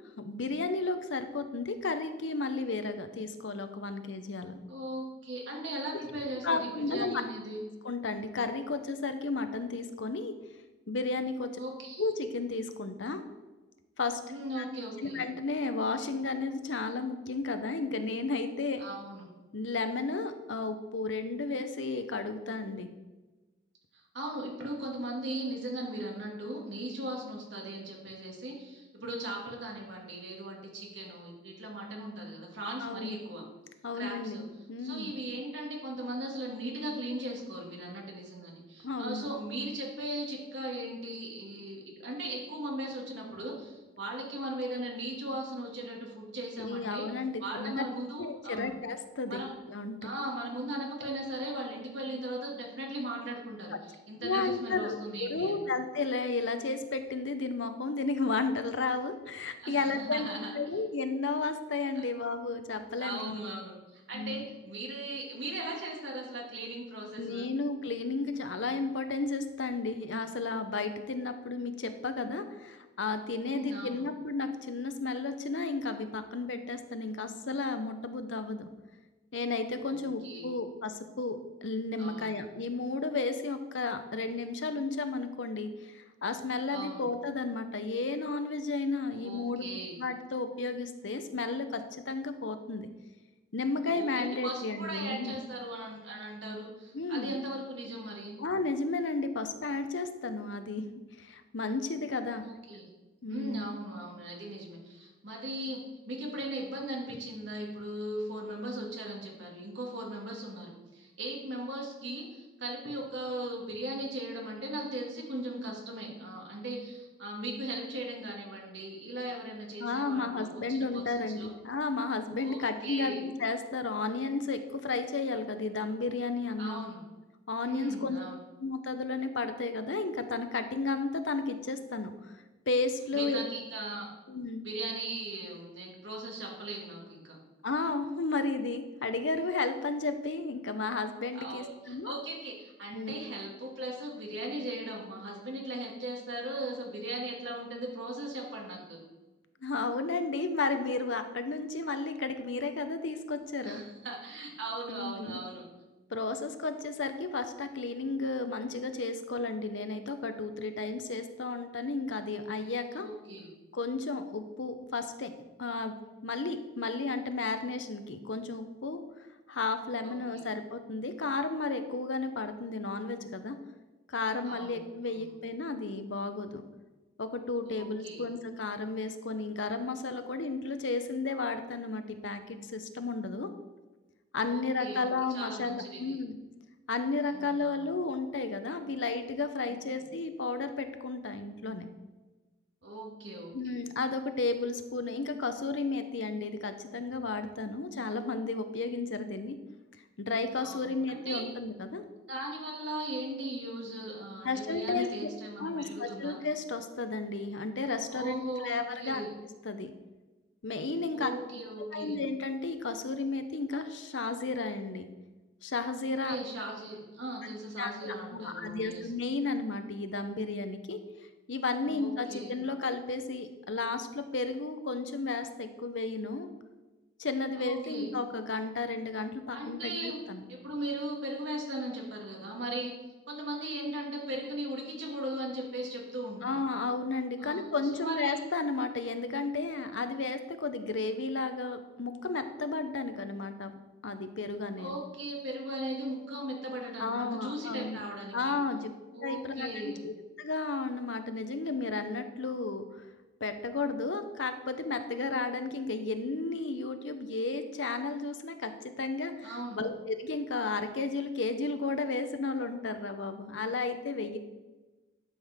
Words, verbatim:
బిర్యానీలోకి సరిపోతుంది. కర్రీకి మళ్ళీ వేరేగా తీసుకోవాలి ఒక వన్ కేజీ అలా. ఓకే. అంటే ఎలా ప్రిపేర్ ఫిష్ చేస్తారు ఈ కాకుండా బిర్యానీ మటన్ అనేది? తీసుకుంటా అండి. కర్రీకొచ్చేసరికి మటన్ తీసుకొని, ఓకే. బిర్యానీకొచ్చేసరికి చికెన్ తీసుకుంటా. ఫస్ట్ హ్మ్. ఇంకా ఓకే. తెచ్చిన ఓకే. వెంటనే వాషింగ్ అనేది చాలా ముఖ్యం కదా! ఇంక నేనైతే అవును. లెమను, ఆహ్, ఉప్పు రెండు వేసి కడుగుతా అండి. అవును. ఇప్పుడు కొంతమంది నిజంగానే మీరన్నట్టు నీచు వాసనొస్తది అని చెప్పేసేసి, ఇప్పుడు చేపలు కానివ్వండి, లేదు అంటే చికెను, ఇట్లా మటన్ ఉంటది గదా! ఫ్రాన్స్ మరీ అవును. ఎక్కువ. క్రాబ్స్. అవునండి. సో, హ్మ్. ఇవి ఏంటంటే కొంతమందసలు నీట్‌గా క్లీన్ చేసుకోరు మీరన్నట్టు నిజంగానే. ఆహ్, అవును. సో, మీరు చెప్పే చిట్కా ఏంటి? ఈ ఇట్ అంటే ఎక్కువ మమ్మీసొచ్చినప్పుడు వాళ్ళకి మనం ఏదైనా నీచు వాసన వచ్చేటట్టు ఫుడ్ ఈ చేశామంటే, అవునండి. వాళ్ళు మన ముందు తినడానికే ఆహ్, చిరాకేస్తది మనం ఇలా ఉంటే. ఆ! మన ముందు అనకపోయినా సరే వాళ్ళ ఇంటికి వెళ్ళిన తర్వాత డెఫినైట్‌లీ మాట్లాడుకుంటారు. ఇంత ఖచ్చితంగా నీచు స్మెల్ అంటారు. వస్తుంది చూడు ఏంటి అని. వెళ్తే ఇలా, ఇలా చేసి పెట్టింది దీని మొఖం దీనికి వంటలు రావు. ఎలా చేస్తదని ఎన్నో వస్తాయండి బాబు చెప్పలేమింక. అవును. అవును. అంటే హ్మ్. మీరే మీరెలా చేస్తారసల క్లీనింగ్ ప్రాసెస్? నేను క్లీనింగ్‌కి చాలా ఇంపార్టెన్స్ ఇస్తా అండి. అసల బయట తిన్నప్పుడు మీకు చెప్పా కదా! ఆ తినేది హ్మ్. అవును. తిన్నప్పుడు నాకు చిన్న స్మెల్లొచ్చినా ఇంక అవి పక్కన పెట్టేస్తాను. ఇంక అస్సల ముట్టబుద్దవ్వదు. నేనైతే కొంచెం ఓకే. ఉప్పు, పసుపు, నిమ్మకాయ అవును. ఈ మూడు వేసి ఒక్క రెండు నిమిషాలు ఉంచామనుకోండి, ఆ స్మెల్ అది అవును. పోతదనమాట. ఏ నాన్ వెజ్ అయినా ఈ మూడు ఓకే. వాటితో ఉపయోగిస్తే స్మెల్ ఖచ్చితంగా పోతుంది. నిమ్మకాయ ఓకే. అంటే మ్యాండేటరీ పసుపు కూడా అండి. యాడ్ నిమ్మ చేస్తారు అనం అనంటారు. అది హ్మ్. ఎంతవరకు నిజం మరి? ఆ! నిజమేనండి. పసుపు యాడ్ చేస్తాను. అది మంచిది కదా! ఓకే. హ్మ్. హ్మ్. అవును. అవును. అది నిజమే. మరి మీకెప్పుడైనా ఇబ్బందనిపిచ్చిందా? ఇప్పుడు నలుగురు మెంబర్స్ వచ్చారని చెప్పారు. ఇంకో నలుగురు మెంబర్స్ ఉన్నారు. ఎనిమిది మెంబర్స్‌కి కలిపి ఒక బిర్యానీ చేయడం అంటే నాకు తెలిసి కొంచెం కష్టమే. ఆహ్, అంటే ఆహ్, మీకు హెల్ప్ చేయడం గానివ్వండి, ఇలా ఎవరైనా ఆ! మా చేసేవాళ్ళు హస్బెండ్ వచ్చిన ఉంటారండి. పర్సన్స్‌లో? ఆ! మా హస్బెండ్ ఓకే. కటింగ్ అవి చేస్తారు. ఆనియన్స్ ఎక్కువ ఫ్రై చేయాలి కదా! ఈ దమ్ బిర్యానీ అన్నాం. అవును. ఆనియన్స్ హ్మ్. కొంచెం అవును. ఎక్కువ మోతాదులోనే పడతాయి గదా! ఇంకా తన కటింగ్ అంతా తనకిచ్చేస్తాను. పేస్ట్‌లు మీరు నాకింకా హ్మ్. బిర్యానీ ఏంటి ప్రాసెస్ చెప్పలేదు నాకు ఇంకా. ఆ! మరి ఇది అడిగారు హెల్ప్ అని చెప్పి ఇంకా మా హస్బెండ్‌కి ఓహ్! ఇస్తాను. ఓకే. ఓకే. అంటే హ్మ్. హెల్ప్ ప్లస్ బిర్యానీ జేయడం. మా హస్బెండ్ ఇట్లా హెల్ప్ చేస్తారు. సో, బిర్యానీ ఎట్లా ఉంటది? ప్రాసెస్ చెప్పండి నాకు. అవునండి. మరి మీరు అక్కడి నుంచి మళ్ళీ ఇక్కడికి మీరే కదా తీసుకొచ్చారు. అవును. అవును. హ్మ్. అవును. ప్రాసెస్‌కొచ్చేసరికి ఫస్ట్ ఆ క్లీనింగ్ మంచిగా చేసుకోవాలండి. నేనైతే ఒక రెండు, మూడు టైమ్స్ చేస్తా ఉంటాను. ఇంకా అది అయ్యాక ఓకే. కొంచెం ఉప్పు ఫస్టే ఆహ్, మళ్ళీ, మళ్ళీ అంటే మ్యారినేషన్‌కి కొంచెం ఉప్పు, హాఫ్ లెమన్ ఓకే. సరిపోతుంది. కారం మరి ఎక్కువగానే పడుతుంది నాన్ వెజ్ కదా! కారం మళ్ళీ అవును. ఎక్కువ అవును. వేయకపోయినా అది బాగోదు. ఒక రెండు టేబుల్ ఓకే. స్పూన్స్ కారం వేసుకొని, గరం మసాలా కూడా ఇంట్లో చేసిందే వాడతానన్నమాట. ఈ ప్యాకెట్స్ ఇష్టముండదు. అన్ని ఓకే. రకాల ఓకే. చాలా మసాలా మంచిదిది. హ్మ్. అన్ని హ్మ్. రకాలలు అవును. ఉంటాయి గదా! అవి లైట్‌గా ఫ్రై హ్మ్. చేసి పౌడర్ పెట్టుకుంటా ఇంట్లోనే. ఓకే. ఓకే. హ్మ్. అదొక టేబుల్ స్పూన్. ఇంకా కసూరి మేతి అండి. ఇది ఖచ్చితంగా వాడతాను. చాలా మంది ఉపయోగించరు దీన్ని. డ్రై కసూరి అవును. మేతి అంటే ఉంటుంది కదా! దానివల్ల ఏంటి యూజ్? ఆహ్, అంటే స్పెషల్ బిర్యానీ టేస్ట్ టేస్ట్ ఆ! ఏమన్నా స్పెషల్ పెరుగుతుందా? టేస్ట్ ఒస్తదండి. అంటే రెస్టారెంట్ ఓకే. ఫ్లేవర్‌గా అనిపిస్తది. మెయిన్ ఇంక ఓకే. అందులో ఓకే. ముఖ్యమైనదేంటంటే ఈ కసూరి మేతి ఇంకా షాజీరా అండి. షహజీరా ఓకే. షాజీర్. ఆ! అది తెలుసు అసల సాజీరా ఆ! అంటారు. అది అసలు యెస్. మెయిన్ అనమాట ఈ దమ్ బిర్యానీకి. ఇవన్నీ ఇంకా ఓకే. చికెన్‌లో కలిపేసి లాస్ట్‌లో పెరుగు కొంచెం వేస్తా ఎక్కువ వేయను. చిన్నది వేసి ఓకే. ఇంకా ఒక గంట, రెండు గంటలు పక్కన అంటే పెట్టేస్తాను. ఇప్పుడు మీరు పెరుగు వేస్తానని చెప్పారు గదా! మరి కొంతమంది ఏంటంటే పెరుగుని ఉడికించకూడదు అని చెప్పేసి చెప్తూ ఆ! ఉంటారు. అవునండి. కానీ ఆహ్, సో కొంచెం మరి వేస్తా అనమాట. ఎందుకంటే అది వేస్తే కొద్దిగా గ్రేవీలాగా ముక్క మెత్తబడ్డానికనమాట అది పెరుగనేది. ఓకే. పెరుగు అనేది ముక్క ఆ! మెత్తబడటానికి మనకు జ్యూసీ ఆ! టైప్ ఆ! రావడానికి. Juicy type okay. రావడానికి మెత్తగా అన్నమాట. నిజంగా మీరన్నట్లు పెట్టకూడదు. కాకపోతే మెత్తగా రావడానికి ఇంకా ఎన్ని యూట్యూబ్ ఏ ఛానల్ చూసినా ఖచ్చితంగా అవును. వాళ్ళు పెరిగి ఇంకా అర కేజీలు, కేజీలు కూడా వేసినోళ్ళుంటార్రా బాబు! అలా అయితే వెయ్యరు.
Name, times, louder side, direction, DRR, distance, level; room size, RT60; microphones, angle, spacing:
voice 1, 0.2-4.6 6.4-7.2 7.8-10.3 10.9-11.5 12.0-13.2 14.0-14.2 14.6-14.7 15.0-18.8 19.5-22.9 32.8-33.2 33.8-35.1 38.8-39.3 46.6-47.8 48.2-50.1 54.2-63.4 64.1-64.5 67.2-78.7 79.3-89.7 90.0-92.9 93.5-95.4 96.9-97.4 98.4-100.9 101.2-102.4 103.2-103.6 119.8-126.8 127.5-128.2 128.6-132.1 132.7-133.4 134.3-134.6 137.6-142.1 142.9-143.2 149.6-153.8 154.9-155.4 156.1-163.1 163.7-165.3 165.6-165.9 166.2-169.0 169.5-173.6 174.1-176.6 177.2-183.5 184.3-186.4 186.9-191.9 193.5-199.6 200.2-202.0 204.4-205.1 205.6-209.2 209.6-209.9 210.6-211.3 211.9-215.1 215.6-216.4 217.8-221.0 221.5-226.5 227.2-230.4 236.4-243.7 244.0-245.0 247.0-248.0 248.3-248.9 249.2-253.0 253.4-264.4, left 3 dB, 85° left, 9 dB, 0.7 m, -33 dB
voice 2, 4.7-7.6 11.6-12.0 14.3-15.2 18.8-19.3 23.9-33.4 33.9-34.4 34.8-47.1 47.4-48.7 49.3-49.5 50.0-55.6 59.6-60.6 63.0-67.5 73.4-74.0 79.8-80.6 82.0-82.4 86.7-87.1 89.1-90.0 93.8-98.4 102.7-102.9 103.3-105.8 106.1-121.5 122.4-123.2 126.6-127.0 127.6-128.4 133.1-134.1 134.6-137.4 141.3-149.0 153.6-155.7 162.9-163.5 170.0-170.4 174.4-174.8 175.1-175.3 177.7-178.2 184.4-186.2 187.3-187.8 189.7-189.8 192.8-193.8 200.6-201.4 202.3-206.4 208.1-209.3 211.1-212.2 216.2-219.0 221.8-222.6 227.6-228.1 229.5-230.2 230.5-232.9 233.3-236.6 237.4-237.7 238.0-238.4 244.8-248.6 249.1-250.0 259.4-259.8, right 1 dB, 75° right, 0 dB, 2.2 m, -38 dB
11.5 x 6.4 x 3.6 m, 1.1 s
head